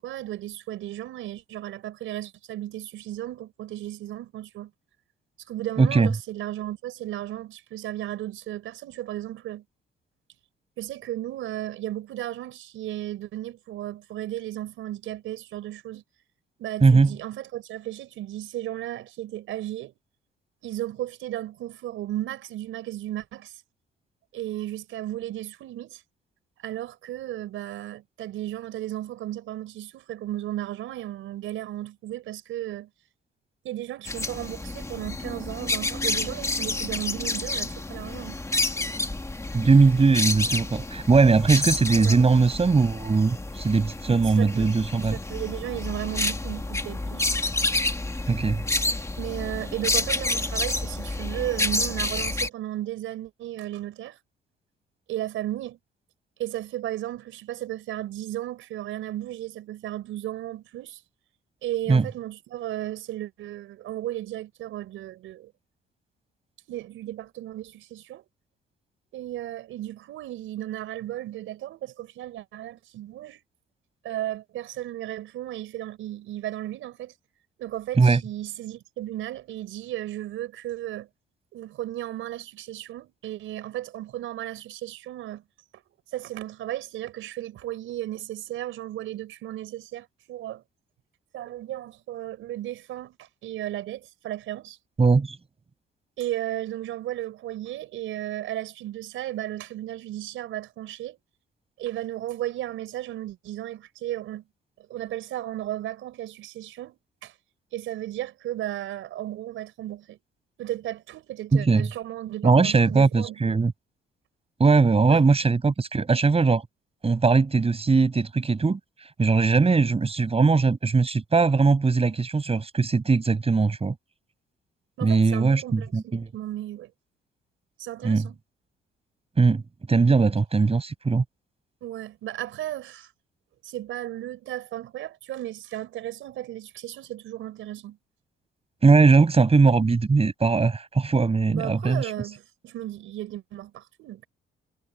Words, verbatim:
quoi, elle doit des sous à des gens et genre elle a pas pris les responsabilités suffisantes pour protéger ses enfants, tu vois. Parce qu'au bout d'un moment, genre Ok. c'est de l'argent en toi, c'est de l'argent qui peut servir à d'autres euh, personnes, tu vois. Par exemple, euh, je sais que nous, euh, il y a beaucoup d'argent qui est donné pour, euh, pour aider les enfants handicapés, ce genre de choses. Bah tu te Mhm. dis, en fait, quand tu réfléchis, tu te dis ces gens-là qui étaient âgés, ils ont profité d'un confort au max du max du max et jusqu'à voler des sous limite. Alors que euh, bah, t'as des gens, t'as des enfants comme ça par exemple qui souffrent et qui ont besoin d'argent et on galère à en trouver parce que euh, il y a des gens qui ne font pas rembourser pendant quinze ans, vingt ans. Il y a des gens qui sont décédés en deux mille deux, on a toujours pas l'argent, hein. deux mille deux, ils étaient toujours pas. Ouais, mais après, est-ce que c'est des Ouais. énormes sommes ou c'est des petites sommes en Très mode de peu. deux cents balles? Très peu. Il y a des gens, ils ont vraiment beaucoup, beaucoup de dettes dessus. Ok. Mais, euh, et donc en fait, là, mon travail, c'est si tu veux, nous, on a relancé pendant des années euh, les notaires et la famille. Et ça fait par exemple, je sais pas, ça peut faire dix ans que rien n'a bougé, ça peut faire douze ans plus. Et en Hmm. fait, mon tuteur, euh, c'est le, le- en gros, il est directeur de, de- des- du département des successions. Et, euh, et du coup, il en a ras-le-bol de- d'attendre parce qu'au final, il n'y a rien qui bouge. Euh, personne ne lui répond et il, fait dans, il, il va dans le vide en fait. Donc en fait, Ouais. il saisit le tribunal et il dit euh, je veux que euh, vous preniez en main la succession. Et en fait, en prenant en main la succession, euh, ça c'est mon travail, c'est-à-dire que je fais les courriers nécessaires, j'envoie les documents nécessaires pour euh, faire le lien entre euh, le défunt et euh, la dette, enfin la créance. Ouais. Et euh, donc j'envoie le courrier et euh, à la suite de ça, et bah, le tribunal judiciaire va trancher et va nous renvoyer un message en nous disant écoutez, on, on appelle ça rendre vacante la succession et ça veut dire que bah en gros on va être remboursé. Peut-être pas tout, peut-être Ok. euh, sûrement En vrai, dépendant je savais des pas fois. parce que. Ouais, ouais, en vrai, Ouais, moi, je savais pas parce que à chaque fois, genre, on parlait de tes dossiers, tes trucs et tout. Mais genre, j'ai jamais, je me suis vraiment, je, je me suis pas vraiment posé la question sur ce que c'était exactement, tu vois. en fait c'est Mais un ouais, peu je comprends. complexe honnêtement, mais ouais, c'est Hmm. intéressant. Hmm. T'aimes bien, bah attends, t'aimes bien, c'est cool, hein. Ouais, bah après, pff, c'est pas le taf incroyable, tu vois, mais c'est intéressant en fait, les successions c'est toujours intéressant. Ouais, j'avoue que c'est un peu morbide, mais par, parfois, mais Bah après, après, je sais pas. euh, je me dis, il y a des morts partout, donc.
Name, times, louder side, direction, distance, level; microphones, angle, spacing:
voice 1, 0.0-4.7 5.5-9.6 10.8-16.0 16.6-20.0 20.6-23.5 24.3-26.0 26.6-32.9 33.6-38.4 41.9-42.4 44.1-44.7 45.1-47.8 49.2-54.2 55.1-55.8 56.4-61.0 61.6-65.5 66.7-68.2 69.1-73.4 74.0-77.1 77.6-81.1 81.5-85.4 86.1-90.6 91.3-94.8 96.2-101.2 101.8-104.4 104.9-107.3 107.7-110.2 110.6-113.6 115.1-115.2 125.0-126.9 127.8-128.4 131.8-133.1 133.6-138.0 141.5-144.3, right 13 dB, 85° right, 5.2 m, -35 dB
voice 2, 5.8-6.1 16.8-17.1 39.5-45.2 48.3-48.6 61.9-62.0 78.0-78.2 95.0-95.4 111.5-111.9 112.4-113.7 114.6-116.6 117.0-118.8 119.2-123.9 125.0-126.3 128.0-128.3 129.4-129.6 129.9-131.2 138.8-142.1, right 4 dB, 30° right, 6.2 m, -20 dB
sound 1, 34.0-52.5, left 2 dB, 15° left, 1.7 m, -29 dB
cardioid pair, 90°, 20 cm